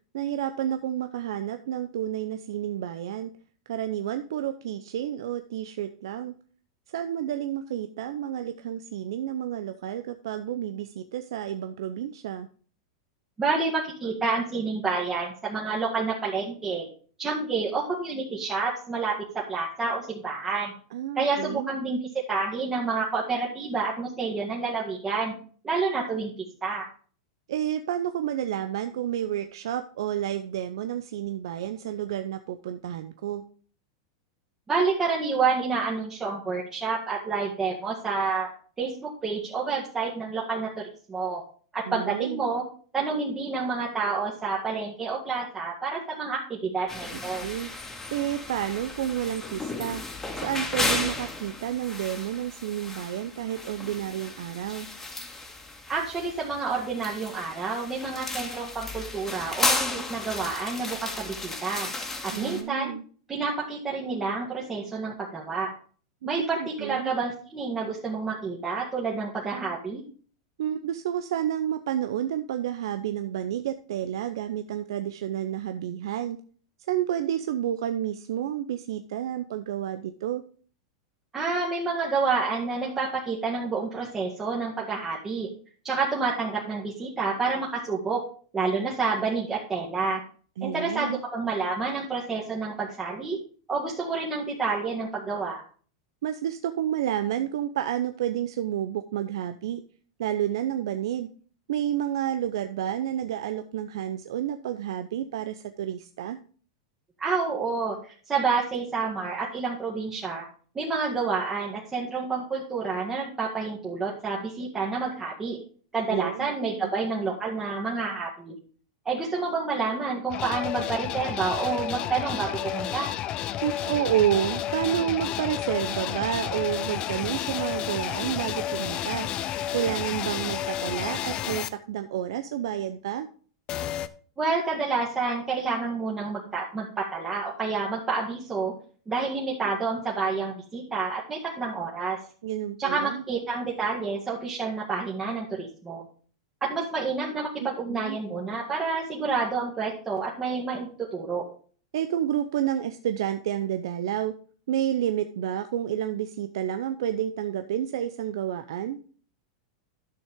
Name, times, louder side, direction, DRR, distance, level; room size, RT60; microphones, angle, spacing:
voice 1, 0.1-3.3 3.7-6.3 6.9-12.5 20.9-21.7 27.5-33.4 41.9-42.4 47.1-47.7 48.1-50.0 50.3-54.9 62.3-63.0 66.2-67.1 70.6-76.4 76.9-80.4 90.6-91.2 96.2-99.8 100.2-101.3 101.7-106.4 116.1-116.5 123.6-129.3 129.7-133.3 142.4-143.2 147.6-148.2 151.9-154.3 154.7-159.0, right 11 dB, 75° right, 9 dB, 0.6 m, -30 dB
voice 2, 13.4-16.9 17.2-20.7 21.2-25.3 25.6-26.3 26.6-26.9 34.7-38.5 38.8-41.4 41.7-42.6 42.9-47.4 55.9-61.9 62.2-62.9 63.3-65.7 66.2-70.0 81.3-85.5 85.8-88.2 88.5-90.2 90.6-93.4 93.7-95.6 107.2-110.5 110.8-115.6 115.9-118.6 119.1-123.1 134.4-138.7 139.1-142.2 142.8-146.0 146.6-151.4, right 4 dB, 20° right, -4 dB, 2.1 m, -29 dB
sound 1, 46.9-62.6, left 2 dB, 15° left, 2.1 m, -34 dB
sound 2, 120.3-131.7 133.7-134.1, left 11 dB, 40° left, 0.7 m, -31 dB
11.5 x 6.4 x 3.6 m, 0.42 s
hypercardioid pair, 110°, 2 cm